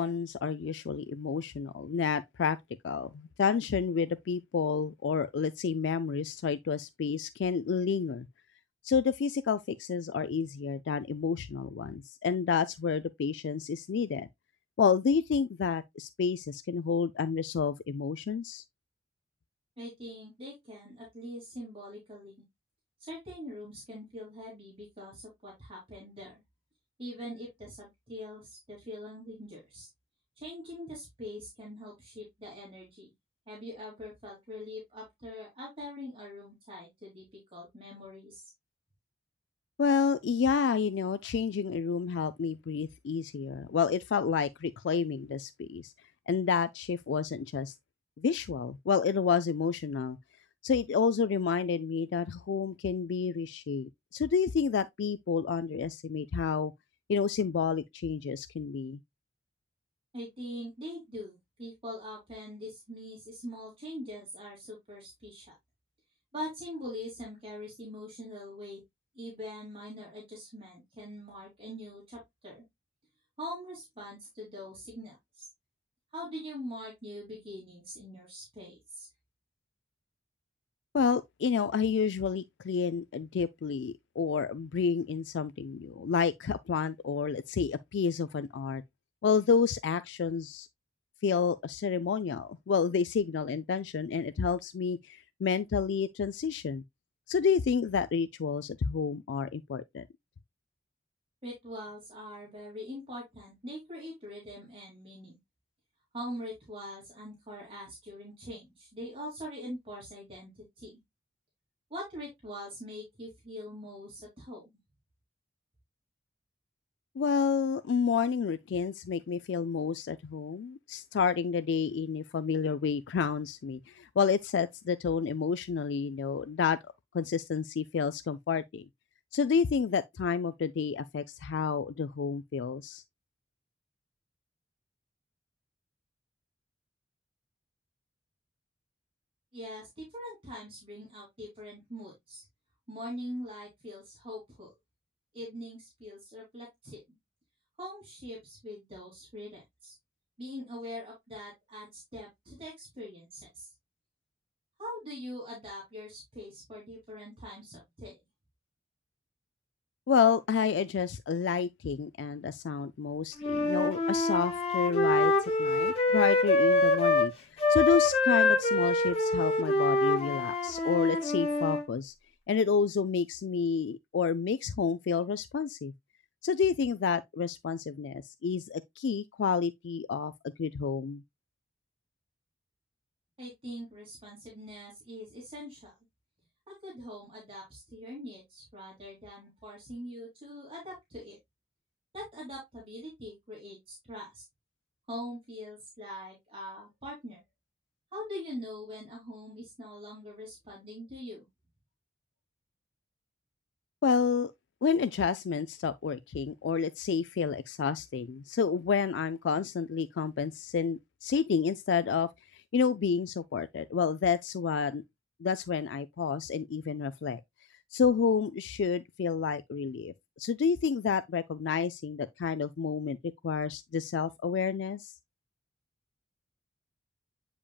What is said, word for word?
Ones are usually emotional, not practical. Tension with the people or, let's say, memories tied to a space can linger. So the physical fixes are easier than emotional ones, and that's where the patience is needed. Well, do you think that spaces can hold unresolved emotions? I think they can, at least symbolically. Certain rooms can feel heavy because of what happened there, even if the subtles, the feeling lingers. Changing the space can help shift the energy. Have you ever felt relief after altering a room tied to difficult memories? Well, yeah, you know, changing a room helped me breathe easier. Well, it felt like reclaiming the space. And that shift wasn't just visual, well, it was emotional. So it also reminded me that home can be reshaped. So do you think that people underestimate how, you know, symbolic changes can be? I think they do. People often dismiss small changes as superficial. But symbolism carries emotional weight. Even minor adjustment can mark a new chapter. Home responds to those signals. How do you mark new beginnings in your space? Well, you know, I usually clean deeply or bring in something new, like a plant or let's say a piece of an art. Well, those actions feel ceremonial. Well, they signal intention and it helps me mentally transition. So, do you think that rituals at home are important? Rituals are very important. They create rhythm and meaning. Home rituals anchor us during change. They also reinforce identity. What rituals make you feel most at home? Well, morning routines make me feel most at home. Starting the day in a familiar way grounds me. Well, it sets the tone emotionally, you know, that consistency feels comforting. So, do you think that time of the day affects how the home feels? Yes, different times bring out different moods. Morning light feels hopeful. Evenings feels reflective. Home shifts with those rhythms. Being aware of that adds depth to the experiences. How do you adapt your space for different times of day? Well, I adjust lighting and the sound mostly. No, a softer lights at night, brighter in the morning. So those kind of small shifts help my body relax or let's say focus. And it also makes me or makes home feel responsive. So do you think that responsiveness is a key quality of a good home? I think responsiveness is essential. A good home adapts to your needs rather than forcing you to adapt to it. That adaptability creates trust. Home feels like a partner. How do you know when a home is no longer responding to you? Well, when adjustments stop working or let's say feel exhausting. So when I'm constantly compensating instead of, you know, being supported. Well, that's when that's when I pause and even reflect. So home should feel like relief. So do you think that recognizing that kind of moment requires the self-awareness?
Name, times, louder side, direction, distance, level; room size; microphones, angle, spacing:
voice 1, 0.0-2.6 2.8-8.3 8.8-14.3 14.8-18.6 39.8-45.9 46.3-47.7 48.2-50.2 50.6-56.7 57.1-59.0 80.9-88.8 89.2-90.7 91.2-96.8 97.3-100.0 117.2-126.8 127.1-128.8 129.3-133.0 160.1-165.3 165.6-172.1 172.5-175.9 176.4-180.3 180.6-181.2 204.0-204.5 204.8-215.0 215.4-217.4 217.9-223.2 223.4-225.1, left 6 dB, 75° left, 0.4 m, -29 dB
voice 2, 19.8-22.4 23.0-26.4 27.0-29.9 30.4-33.1 33.5-37.3 37.5-38.5 60.1-65.5 66.3-68.8 69.1-72.6 73.4-75.5 76.1-79.1 101.4-105.4 106.1-111.0 111.9-114.7 139.5-142.4 142.9-144.7 145.3-147.0 147.8-149.9 150.4-153.7 154.8-158.2 183.4-185.9 186.7-191.4 192.1-194.4 195.1-197.4 198.1-201.5, left 1 dB, 30° right, 2.8 m, -43 dB
Wind instrument woodwind instrument, 163.4-167.3 167.6-171.8, left 2 dB, 35° left, 1.8 m, -26 dB
8.5 x 5.1 x 2.3 m
head